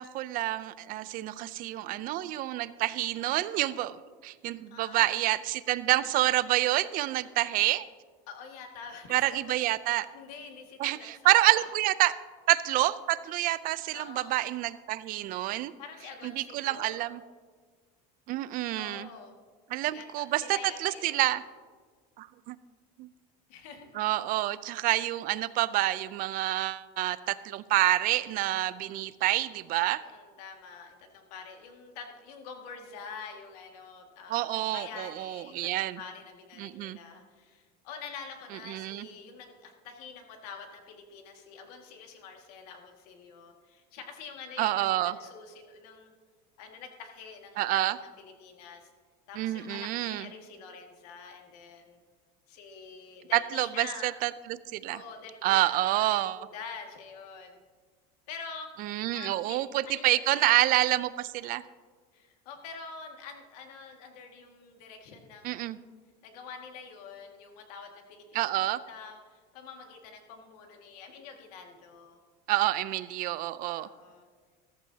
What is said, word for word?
Ako lang, ah, sino kasi yung ano, yung nagtahi nun, yung ba yung Ah, babae at si Tandang Sora ba yun, yung nagtahi? oo yata Parang iba yata. hindi, hindi si Tandang Parang Sora. alam ko yata tatlo? Tatlo yata silang Oo, babaeng nagtahi nun, parang si hindi ko lang Agoncillo. alam. Mm, Oo, alam ko yata basta sila tatlo yata sila. yun. Oo, tsaka yung ano pa ba, yung mga tatlong pare na binitay, 'di ba? Mm, tama, tatlong pare, yung tat yung Gomburza, yung ano, um, Oo, oo, bayani, tatlong 'yan. pare na binaril Mm, nila. Oh, naalala ko na si mm. yung nagtahi ng Watawat ng Pilipinas, si Agoncillo, si Marcela Agoncillo. Siya kasi yung ano, eh, yung Oo, nagsusi nung ano, nagtahi ng Watawat ng oo. Pilipinas. Tapos yung anak niya Mm. rin si Lorenza and then si Tatlo, Delfina. basta tatlo sila. Oo, Delfina, Oo. Trinidad, siya yun. Pero, Hmm, um, oo, in buti pa under ikaw naalala mo pa sila. oh, pero an ano, under yung direction ng Mm. nagawa nila yun, yung Watawat ng Pilipinas Oo. sa pamamagitan ng pamumuno ni Emilio Aguinaldo. Oo, Emilio, oo. Oo.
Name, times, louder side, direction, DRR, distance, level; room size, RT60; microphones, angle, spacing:
voice 1, 0.0-7.9 9.1-10.1 10.8-12.1 12.5-15.7 16.2-17.2 18.3-19.1 19.7-21.4 22.2-22.6 23.0-23.1 24.0-30.0 34.3-36.0 36.6-37.0 38.7-39.1 44.6-45.2 47.6-48.0 49.4-50.3 53.3-55.0 55.4-56.5 58.8-61.6 65.4-65.8 68.3-68.8 72.5-73.9, right 16 dB, 45° right, 16 dB, 0.5 m, -28 dB
voice 2, 4.7-5.2 8.3-9.6 9.8-11.7 13.9-14.4 15.8-17.1 18.8-19.3 19.9-21.3 23.5-24.0 30.0-46.1 46.6-48.9 49.3-52.0 52.5-54.1 54.9-56.1 56.4-57.6 58.3-58.7 59.1-60.5 62.1-65.8 66.2-72.2 73.8-74.3, left 5 dB, 85° left, 3 dB, 2.0 m, -46 dB
14.0 x 14.0 x 2.8 m, 1.5 s
cardioid pair, 145°, 19 cm